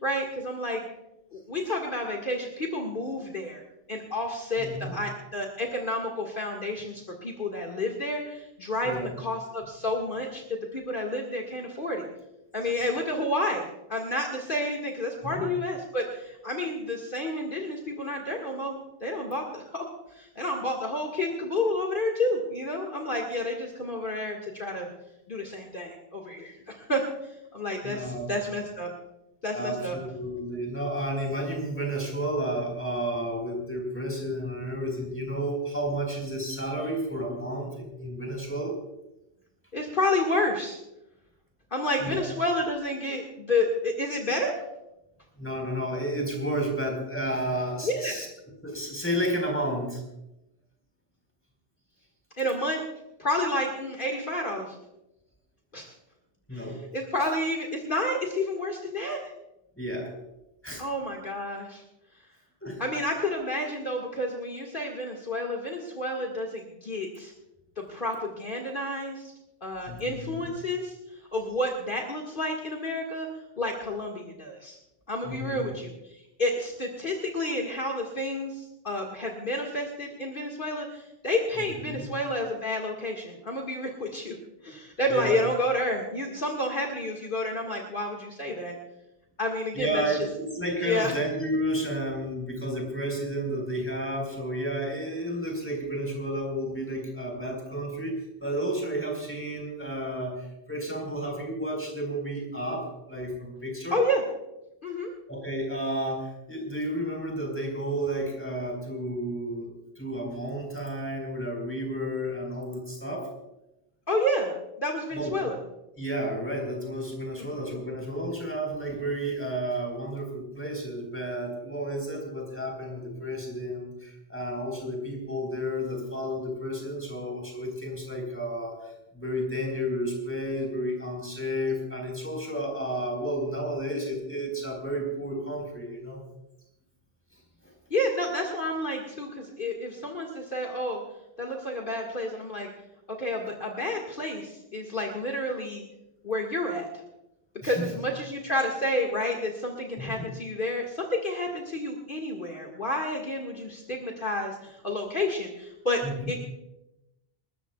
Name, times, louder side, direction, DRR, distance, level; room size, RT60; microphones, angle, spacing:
voice 1, 0.0-0.8 1.3-3.6 3.9-12.0 12.5-24.9 25.3-27.1 27.5-28.9 29.4-30.0 39.7-40.8 41.7-44.6 47.8-48.2 52.4-52.8 53.2-54.8 55.7-55.9 56.5-59.2 60.8-61.8 62.8-67.3 67.8-69.3 69.6-70.9 71.3-73.3 73.6-74.8 75.1-84.3 84.6-88.8 89.4-90.2 90.8-91.2 103.9-104.2 104.8-105.1 114.1-114.5 114.8-115.6 117.4-117.5 137.9-141.0 141.4-142.7 143.1-145.8 146.2-146.9 147.6-156.4, left 1 dB, 55° left, -1 dB, 2.0 m, -30 dB
voice 2, 4.6-5.0 8.8-9.1 15.2-15.5 27.8-28.3 29.5-38.8 42.0-42.2 45.4-48.3 48.6-50.0 56.5-56.8 59.8-60.1 60.6-60.8 62.6-62.8 69.9-70.5 75.2-75.8 81.9-82.0 85.1-85.4 89.7-104.0 105.3-113.3 115.1-115.3 116.0-136.2 147.6-147.9 150.0-150.3 156.0-156.3, equal, 10° left, 1 dB, 4.4 m, -32 dB
28.5 x 13.5 x 2.3 m, 0.90 s
omnidirectional pair, 1.0 m